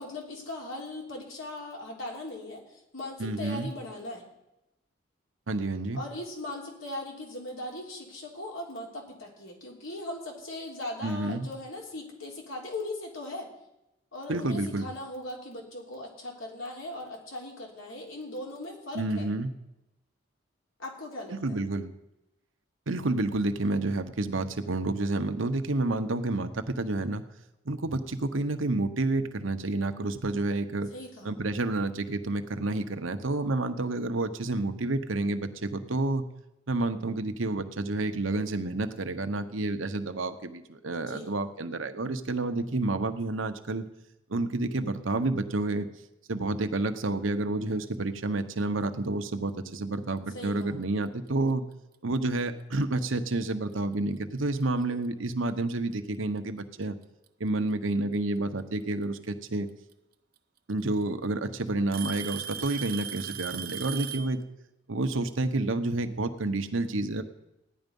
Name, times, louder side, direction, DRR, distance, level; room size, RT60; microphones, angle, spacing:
voice 1, 0.0-4.2 5.9-13.5 14.1-19.3 20.8-21.6 30.9-31.4 38.3-38.5 40.9-41.3 50.3-50.8 54.8-55.0 64.0-64.3, left 1 dB, 85° left, -1 dB, 3.4 m, -39 dB
voice 2, 3.2-3.7 5.5-6.0 11.0-11.5 14.3-14.9 18.9-19.5 21.3-21.9 22.9-27.2 27.6-30.9 31.2-36.3 36.7-43.9 44.3-45.9 46.3-51.6 52.0-56.9 57.4-59.7 60.7-64.4 64.9-67.2, right 2 dB, 75° right, 8 dB, 1.0 m, -29 dB
Alarm / Tick-tock, 50.4-50.6 51.5-51.6 52.4-52.5 54.2-54.3 55.5-55.6 56.8-57.3 59.0-59.1 60.4-60.5 60.8-61.2 61.9-64.3, right 10 dB, 45° right, 0.7 m, -37 dB
15.0 x 10.5 x 5.4 m, 0.91 s
head